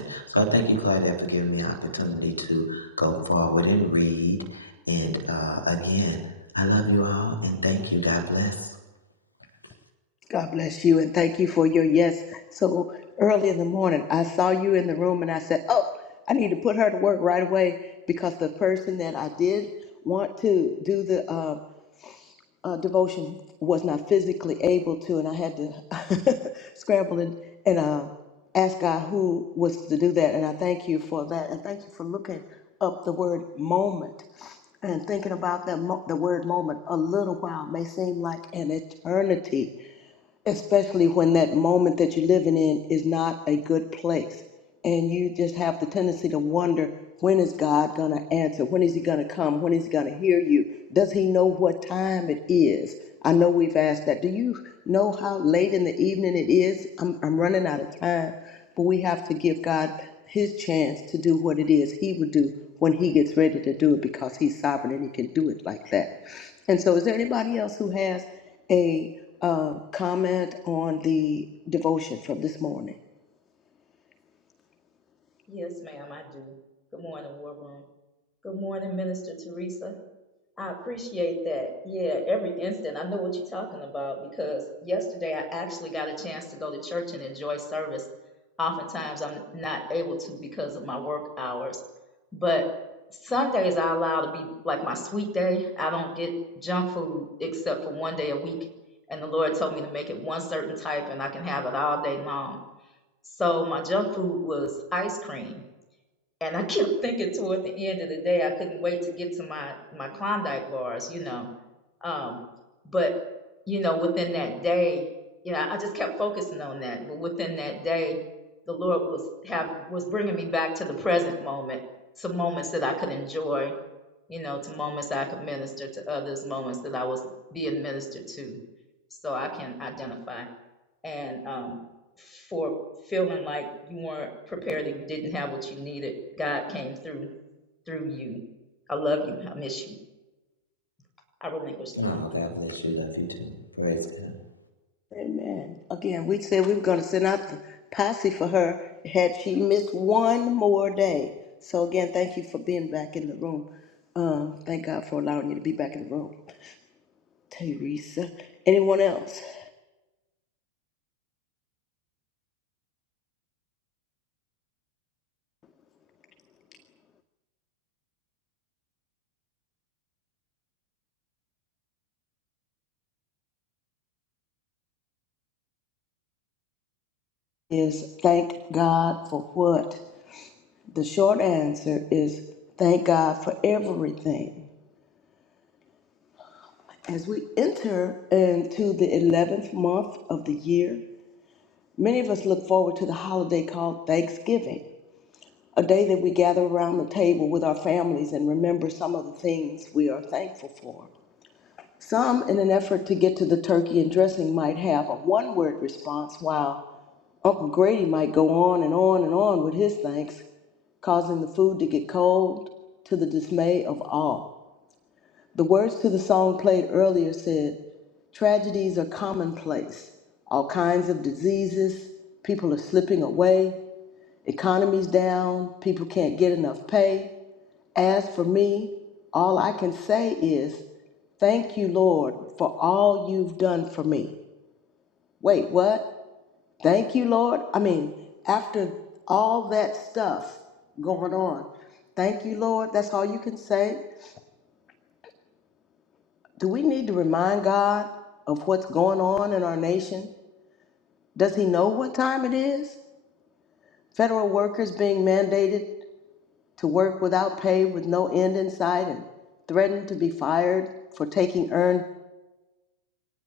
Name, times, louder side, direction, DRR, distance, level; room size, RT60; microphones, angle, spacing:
voice 1, 0.0-6.2 6.5-8.8 142.0-144.3, left 1 dB, 85° left, 4 dB, 3.7 m, -25 dB
voice 2, 10.3-16.0 16.3-19.7 20.1-21.6 22.0-22.4 22.6-27.3 27.7-28.1 28.5-32.4 32.8-40.1 40.5-44.4 44.8-46.9 47.2-52.9 53.2-68.2 68.7-69.1 69.4-72.9 145.1-151.3 151.6-153.6 154.2-156.3 156.6-156.8 157.5-159.7 177.7-180.0 180.3-180.5 180.9-182.4 182.8-184.7 186.4-186.7 187.0-191.0 192.0-194.8 195.8-201.0 202.0-206.8 207.4-210.4 211.0-212.6 213.1-214.4 215.6-217.8 218.3-220.1 220.5-222.1 222.4-223.8 224.5-227.3 228.0-228.9 229.3-230.8 231.4-234.3 235.4-236.1 236.8-238.1 238.4-238.9 239.3-240.6 241.0-241.7 242.2-244.3 245.2-245.3 246.6-248.1 248.5-250.3 251.4-253.0 254.1-255.9 256.8-259.2 259.7-262.0, left 7 dB, 25° left, 7 dB, 2.0 m, -24 dB
voice 3, 75.5-76.5 76.9-77.8 78.4-80.0 80.6-88.0 88.6-91.8 92.3-92.7 93.2-98.6 99.1-102.6 103.4-105.6 106.4-111.5 112.0-112.4 112.9-113.2 113.7-115.1 115.4-118.2 118.7-121.8 122.2-123.8 124.3-128.6 129.2-130.5 131.0-131.8 132.2-132.8 133.1-137.3 137.9-138.4 138.9-140.0 141.4-142.2, left 1 dB, 10° left, 4 dB, 7.9 m, -30 dB
27.0 x 19.0 x 10.0 m, 1.1 s
figure-of-eight pair, 90°, 0 cm